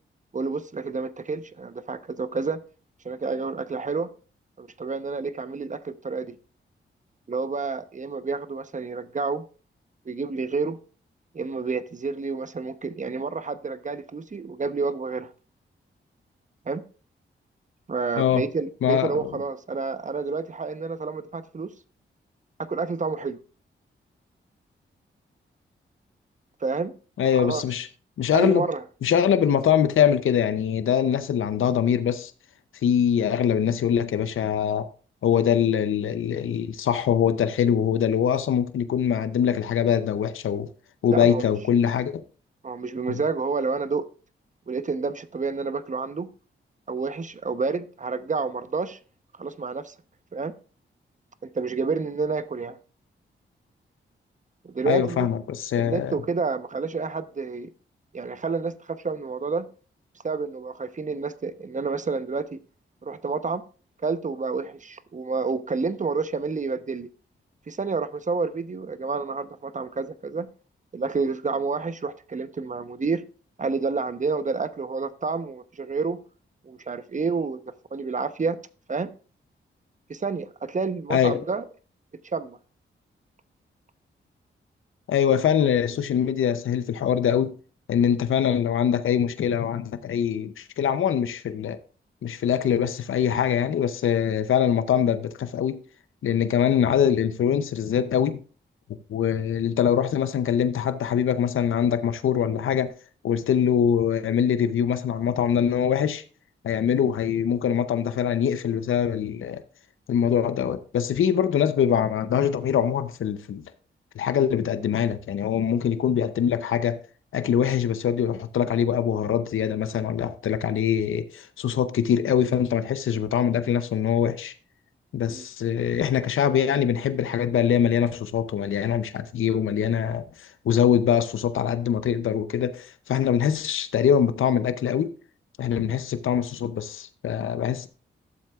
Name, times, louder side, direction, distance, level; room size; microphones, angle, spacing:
voice 1, 0.3-2.6 3.0-4.1 4.6-6.4 7.3-9.4 10.1-10.8 11.3-15.3 16.7-16.8 17.9-21.7 22.7-23.4 26.6-26.9 27.3-27.6 28.3-28.8 41.1-41.5 42.6-44.1 44.7-46.3 46.9-49.0 49.4-49.9 50.3-50.5 51.4-52.8 54.6-55.3 55.8-57.7 58.1-59.7 60.2-62.6 63.0-63.6 64.0-67.1 67.7-70.5 70.9-73.2 73.6-76.2 76.6-77.6 77.9-78.6 78.9-79.1 80.1-81.6 82.2-82.6 125.3-125.5, right 4 dB, 35° right, 0.9 m, -29 dB
voice 2, 18.8-19.3 27.2-27.9 28.2-28.7 29.0-32.3 32.8-34.9 35.2-40.7 41.0-42.2 54.9-56.1 81.1-81.4 85.1-87.5 87.9-91.8 92.2-95.8 96.2-98.4 99.1-102.9 103.2-106.2 106.6-109.6 110.1-113.6 114.2-117.0 117.3-124.5 125.1-135.1 135.6-137.9, left 8 dB, 75° left, 0.6 m, -23 dB
12.5 x 7.4 x 2.4 m
cardioid pair, 55°, 21 cm